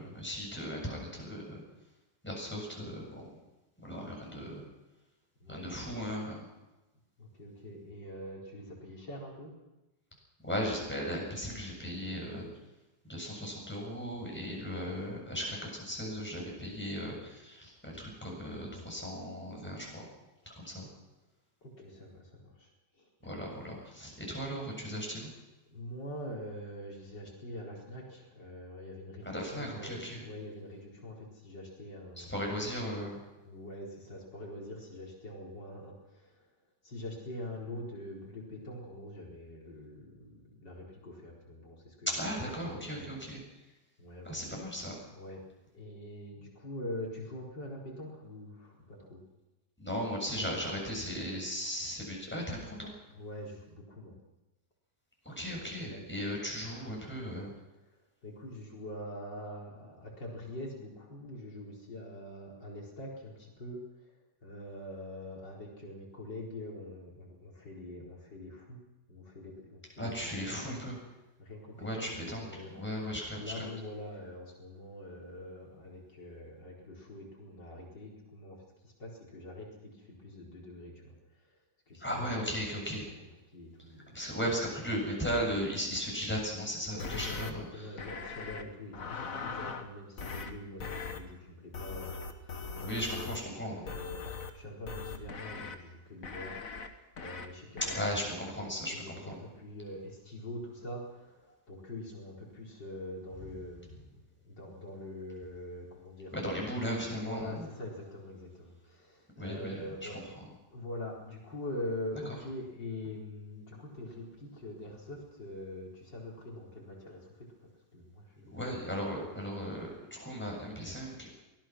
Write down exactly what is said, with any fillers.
site internet d'Airsoft, euh, bon, voilà, rien de, rien de fou, hein. Ok, ok. Et euh, tu les as payés cher un peu? Ouais, j'ai- la P cinq, j'ai payé euh, deux cent soixante euros et le H K quatre cent seize, j'avais payé euh, un truc comme euh, trois cent vingt, je crois, un truc comme ça. Ok, ça va, ça marche. Voilà, voilà. Et toi alors, tu les as achetés où? Moi, euh, je les ai achetés à la Fnac. Euh, il y avait une À la Fnac, ok, réduction. ok. Ouais, il y avait une réduction en fait si j'achetais un. Sport et loisirs, euh, Ouais, c'est ça, sport et loisirs. Si j'achetais en gros un, Si j'achetais un lot de boules de pétanque, en gros, j'avais le, la réplique offerte. Donc bon, c'est ce que j'ai Ah, fait. d'accord, ok, ok, ok. Ouais, Ah, c'est voilà. pas mal ça. Ouais. Et du coup, euh, tu joues un peu à la pétanque ou, ou pas trop? Non, moi, tu sais, j'ai j'ai arrêté ces, ces bêtises. Ah, t'es un pro, toi? Ouais, je joue beaucoup, moi. Ok, ok. Et euh, tu joues un peu. euh, Bah écoute, je joue à, à Cabriès beaucoup. Je joue aussi à, à l'Estac un petit peu. Euh, avec mes collègues, on, on- on fait les, on fait les fous. On fait les, on fait Ah, tu fais rien les qu'aux fous un peu. rien qu'aux Ouais, tu pétanques. pétanques. Et, Ouais, ouais, je et capte, je là, bon, capte. voilà, euh, en ce moment, euh, avec, euh, avec le show et tout, on a arrêté. Du coup, moi, en fait, ce qui se passe, c'est que j'arrête dès qu'il fait plus de deux degrés, tu vois. Parce que Ah, sinon, ouais, ok, ok, ok. c'est compliqué et tout. Parce que- ouais, parce qu'après, le métal, euh, il, il se dilate, non, c'est ça, avec la chaleur. euh. Exactement, avec la chaleur et tout. Et du coup, c'est plus dur. Même si le jeu, moi, je fais des jeux qui me plaît pas. Oui, je comprends, je comprends. Je suis un peu un anti-thermal, donc je joue que l'hiver. Euh, je sais qu'il y en a Ouais, je peux certains, comprendre ça, je peux c'est un comprendre. peu plus euh, estivaux, tout ça. Donc eux, ils sont un peu plus euh, dans le, dans, dans le, comment dire, Ouais, dans les boules, hein, finalement. voilà, c'est ça, exactement, exactement. Oui, oui, Euh, je ouais, comprends. voilà. Du coup, euh, ok. D'accord. Et hum, du coup, tes répliques d'Airsoft, euh, tu sais à peu près dans quelle matière elles sont faites ou pas? Parce que moi, je. Ouais, alors, euh, alors euh, du coup, on a un P cinq.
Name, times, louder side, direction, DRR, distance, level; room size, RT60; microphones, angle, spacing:
voice 1, 0.0-1.6 2.2-3.3 3.8-4.6 5.5-6.4 10.4-12.5 13.0-20.1 20.6-20.9 23.2-25.3 29.2-30.2 32.2-33.2 42.1-43.4 44.2-45.0 49.8-52.9 55.2-57.5 70.0-71.0 71.8-73.7 82.0-83.1 84.1-87.9 92.8-93.9 97.9-99.4 106.3-107.7 109.4-110.1 118.5-121.4, equal, 5° left, -1 dB, 7.5 m, -37 dB
voice 2, 7.2-9.5 14.4-14.7 20.5-20.6 21.6-23.1 25.7-32.3 33.4-36.5 36.8-42.3 42.6-43.1 44.0-44.4 45.1-45.4 45.7-49.2 50.3-50.9 53.1-54.2 55.5-56.4 57.9-68.8 69.1-70.3 70.6-70.8 71.4-81.6 81.9-82.7 83.5-84.2 86.9-92.9 93.1-104.2 104.4-106.6 107.1-110.3 110.7-118.9, left 1 dB, 80° left, -2 dB, 5.1 m, -44 dB
sound 1, 87.0-87.5 88.0-88.6 88.9-89.9 90.2-90.5 90.8-91.2 91.7-93.4 93.9-94.5 94.9-95.8 96.2-96.9 97.2-97.5 97.8-98.1, left 4 dB, 50° left, 1.9 m, -40 dB
23.5 x 19.0 x 6.2 m, 1.0 s
omnidirectional pair, 1.9 m